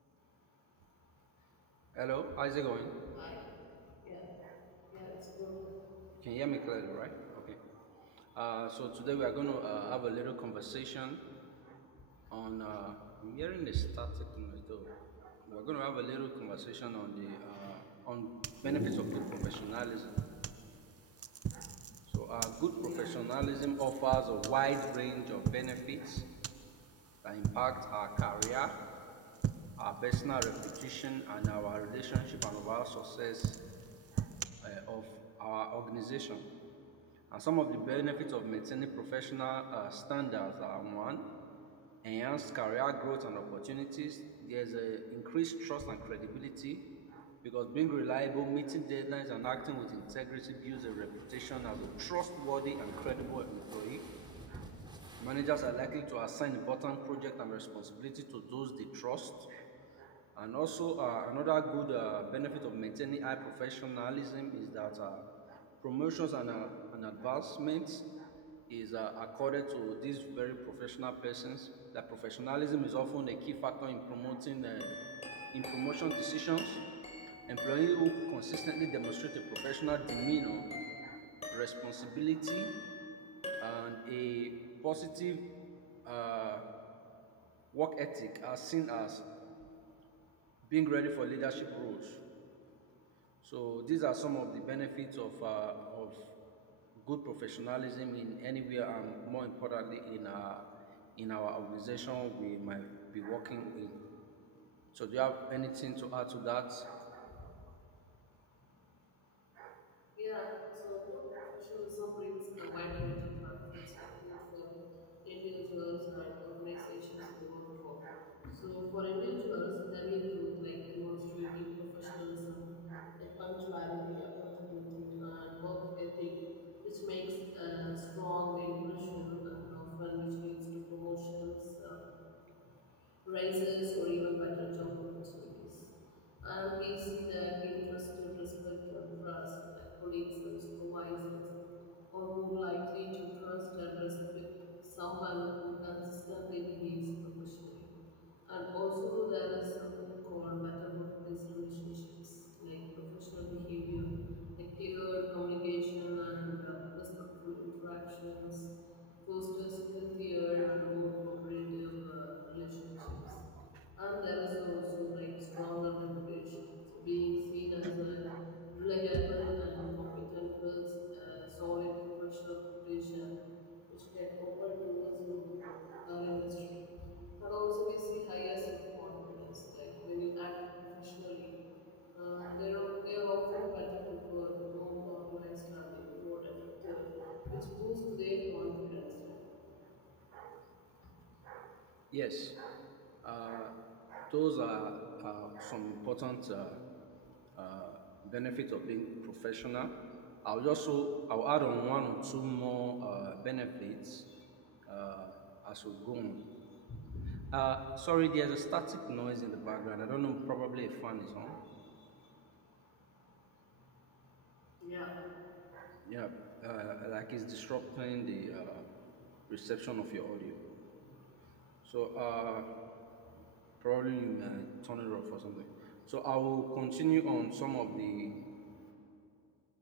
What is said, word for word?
Hello, how's it going? Hi. Yeah. Yeah, it's good. You can hear me clearly, right? Okay. Uh, so today we are going to uh, have a little conversation on. Uh, I'm hearing the static noise though. We're going to have a little conversation on the uh, on benefits of good professionalism. So, uh, good professionalism offers a wide range of benefits that impact our career, our personal reputation, and our relationship and overall success uh, of our organization. And some of the benefits of maintaining professional uh, standards are one, enhanced career growth and opportunities. There's a increased trust and credibility because being reliable, meeting deadlines, and acting with integrity builds a reputation as a trustworthy and credible employee. Managers are likely to assign important project and responsibility to those they trust. And also, uh, another good uh, benefit of maintaining high professionalism is that uh, promotions and, uh, and advancements is uh, accorded to these very professional persons. That professionalism is often a key factor in promoting uh, in promotion decisions. Employees who consistently demonstrate a professional demeanor, responsibility, and a positive uh, work ethic are seen as being ready for leadership roles. So these are some of the benefits of uh, of good professionalism in anywhere, and more importantly in our in our organization we might be working in. So do you have anything to add to that? Yeah, so good professionalism brings a wide range of benefits actually for individuals and organizations they work for. So for individuals, they include like demonstrating professionalism, like punctuality, accountability, and work ethic, which makes a strong impression and often which leads to promotions. Uh, raises or even better job opportunities. And we see that being trusted, respected, and trust, like colleagues and supervisors, are more likely to trust and respect someone who consistently behaves professionally. And also, there is something called better workplace relationships, like professional behavior, like clear communication and uh, respectful interactions, fosters healthier and more cooperative uh, relationships. And there is also like stronger reputation. So being seen as a reliable and competent builds a solid professional reputation, which can open doors in our industry. And also we see higher self-confidence, like when you act professionally, uh, they are they are often better prepared, more organized, and more effective, which boosts their confidence. Yes, uh, those are uh, some important uh, uh, benefits of being professional. I'll also I'll add on one or two more uh, benefits uh, as we go on. Uh, sorry, there's a static noise in the background. I don't know, probably a fan is on. Yeah. Yeah, uh, like it's disrupting the uh, reception of your audio. So uh, probably you may turn it off or something. So I will continue on some of the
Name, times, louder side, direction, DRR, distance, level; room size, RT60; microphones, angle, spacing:
voice 1, 1.9-2.9 4.4-4.6 6.2-7.8 8.3-11.2 11.6-11.8 12.3-14.1 14.4-18.8 19.1-20.1 21.5-21.7 22.1-26.2 27.2-28.8 29.8-33.6 34.1-34.3 34.6-35.1 35.4-36.4 37.3-41.2 42.0-46.8 47.1-54.0 54.5-54.7 55.2-59.7 60.0-65.2 65.5-68.3 68.7-71.7 71.9-74.9 75.5-76.8 77.5-80.7 81.0-81.2 81.5-82.7 83.6-84.5 84.8-85.4 86.0-86.6 87.7-89.2 90.7-92.2 93.4-96.2 97.1-100.6 101.2-102.9 103.1-104.1 104.9-107.5 109.6-109.8 110.4-110.5 111.4-111.6 112.6-112.9 113.7-114.5 116.7-117.4 118.0-118.3 121.4-121.7 122.0-122.3 122.9-123.2 160.6-160.7 163.0-163.8 165.5-165.7 167.8-168.0 168.3-168.4 169.1-169.5 170.0-170.2 175.6-176.5 182.4-182.6 186.8-187.7 190.3-190.6 191.4-191.8 192.1-192.9 193.2-193.8 194.1-196.8 197.5-198.0 198.2-199.9 200.4-204.2 204.9-205.3 205.6-206.4 207.5-211.6 215.7-216.3 216.6-218.9 219.5-220.6 221.8-222.7 223.8-225.7 226.1-228.4, right 9 dB, 60° right, 9 dB, 1.7 m, -38 dB
voice 2, 4.9-5.5 9.0-9.1 17.5-17.7 18.6-18.9 22.8-23.0 110.2-110.5 110.8-111.2 111.5-113.5 114.0-114.7 115.2-117.9 118.6-122.7 123.2-126.3 126.8-127.3 127.5-130.6 130.9-132.0 133.3-134.9 135.4-135.5 136.4-139.4 139.7-141.4 142.1-144.4 145.0-146.0 146.3-147.0 147.6-147.7 148.5-151.9 152.6-152.8 153.1-154.1 154.6-157.1 157.4-158.5 159.3-162.7 163.1-163.2 164.0-165.3 165.5-166.4 167.0-168.2 168.7-170.8 171.1-172.6 172.9-173.4 173.9-175.6 176.1-176.5 177.4-180.5 181.0-181.5 182.1-184.0 184.3-186.5 186.8-187.1 187.4-189.4 207.1-207.4 214.8-215.1, left 2 dB, 40° left, 0 dB, 6.7 m, -40 dB
sound 1, 18.4-20.6 21.2-25.0 25.4-25.8 26.1-26.7 27.4-27.7 28.2-28.7 29.3-29.8 30.1-31.1 31.4-31.8 32.1-33.0 33.3-34.4, right 8 dB, 30° right, 0.8 m, -39 dB
sound 2, 49.4-55.7, right 2 dB, 10° right, 3.8 m, -50 dB
sound 3, 74.8-82.0 82.5-83.2 83.4-84.1, left 1 dB, 15° left, 4.9 m, -44 dB
25.5 x 17.5 x 7.0 m, 2.7 s
supercardioid pair, 95°, 49 cm